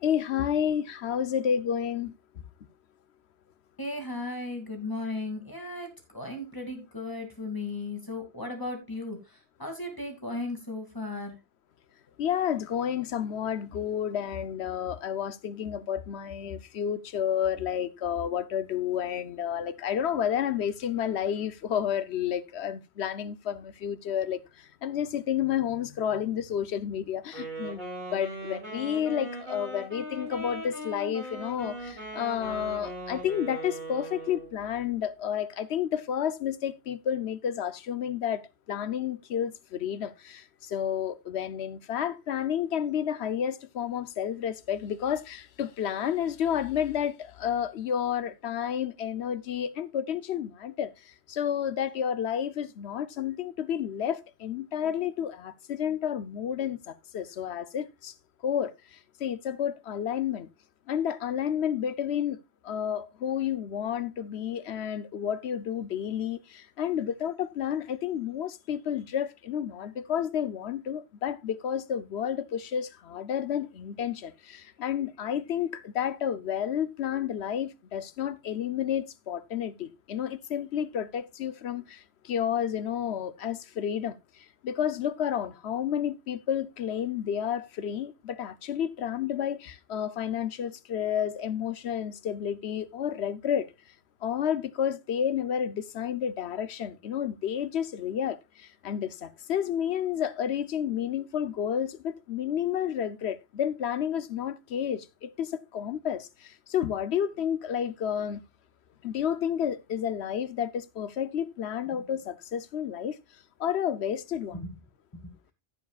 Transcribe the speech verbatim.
Hey, hi, how's the day going? Hey, hi, good morning. Yeah, it's going pretty good for me. So, what about you? How's your day going so far? Yeah, it's going somewhat good, and uh, I was thinking about my future, like uh, what to do, and uh, like I don't know whether I'm wasting my life or like I'm planning for my future. Like I'm just sitting in my home scrolling the social media. But when we like uh, when we think about this life, you know, uh, I think that is perfectly planned. Uh, like I think the first mistake people make is assuming that planning kills freedom. So when in fact planning can be the highest form of self-respect, because to plan is to admit that uh, your time, energy and potential matter, so that your life is not something to be left entirely to accident or mood and success. So as its core, see, it's about alignment, and the alignment between uh, who you want to be and what you do daily. And without a plan, I think most people drift, you know, not because they want to, but because the world pushes harder than intention. And I think that a well planned life does not eliminate spontaneity, you know, it simply protects you from chaos, you know, as freedom. Because look around, how many people claim they are free but actually trapped by uh, financial stress, emotional instability or regret, all because they never designed a direction, you know, they just react. And if success means uh, reaching meaningful goals with minimal regret, then planning is not cage, it is a compass. So what do you think, like um, do you think i- is a life that is perfectly planned out a successful life or a wasted one?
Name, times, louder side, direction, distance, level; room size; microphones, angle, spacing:
voice 1, 0.0-2.4 12.2-58.1 58.4-60.5 60.9-62.4 62.6-93.7 94.2-108.4 109.0-113.2 113.6-114.6, left 9 dB, 80° left, 1.0 m, -31 dB
voice 2, 3.8-11.4 111.9-112.0 114.5-114.7 115.1-115.3, left 2 dB, 20° left, 2.5 m, -36 dB
Wind instrument woodwind instrument, 27.3-34.5, right 1 dB, 45° right, 7.1 m, -39 dB
15.5 x 7.2 x 2.4 m
omnidirectional pair, 1.1 m